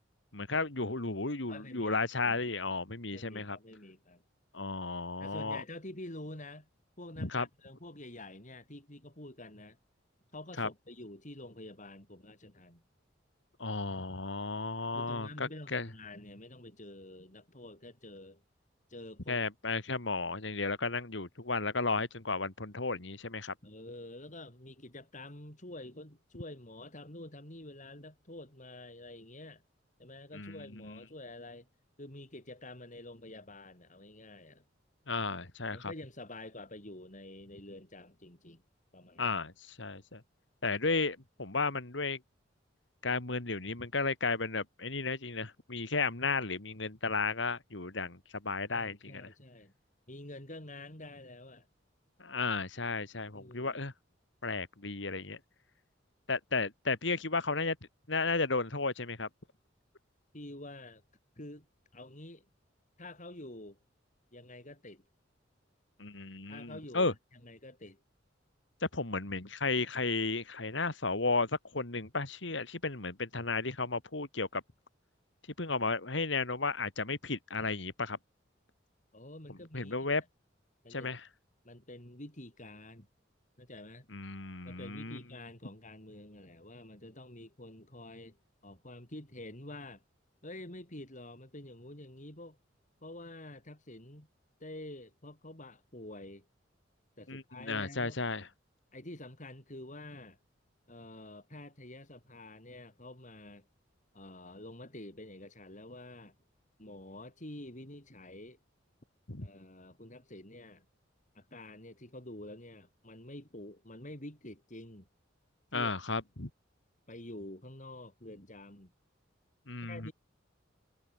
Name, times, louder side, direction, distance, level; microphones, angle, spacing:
voice 1, 0.3-3.6 4.5-5.6 7.2-7.5 10.6-10.7 13.6-15.9 19.3-23.5 30.3-30.6 30.8-31.0 35.1-35.9 39.2-40.2 40.6-42.2 43.0-49.3 52.2-53.9 54.4-55.4 56.3-57.8 58.1-59.3 66.0-67.1 68.8-74.6 75.6-78.2 79.5-80.2 80.9-81.2 84.1-85.2 97.3-98.5 109.3-109.5 115.7-116.5 119.7-120.1, left 3 dB, 70° left, 2.5 m, -34 dB
voice 2, 1.5-2.4 3.1-4.2 5.2-6.7 7.0-9.8 10.3-12.8 14.9-18.4 18.9-19.4 23.6-29.6 30.0-31.7 32.0-34.6 35.7-38.6 38.9-39.3 48.7-49.7 50.1-51.7 53.3-53.8 60.3-61.0 61.4-61.7 61.9-62.5 63.0-63.8 64.3-65.0 66.5-67.1 67.4-68.0 79.1-80.1 80.8-81.1 81.6-83.1 83.6-84.1 84.6-88.4 88.6-90.0 90.4-92.6 93.0-94.3 94.6-96.5 97.2-98.2 98.9-100.4 100.9-103.6 104.1-106.3 106.8-108.6 109.4-110.8 111.3-115.1 115.7-115.9 117.1-118.9 119.8-120.1, left 1 dB, 40° left, 6.7 m, -48 dB
head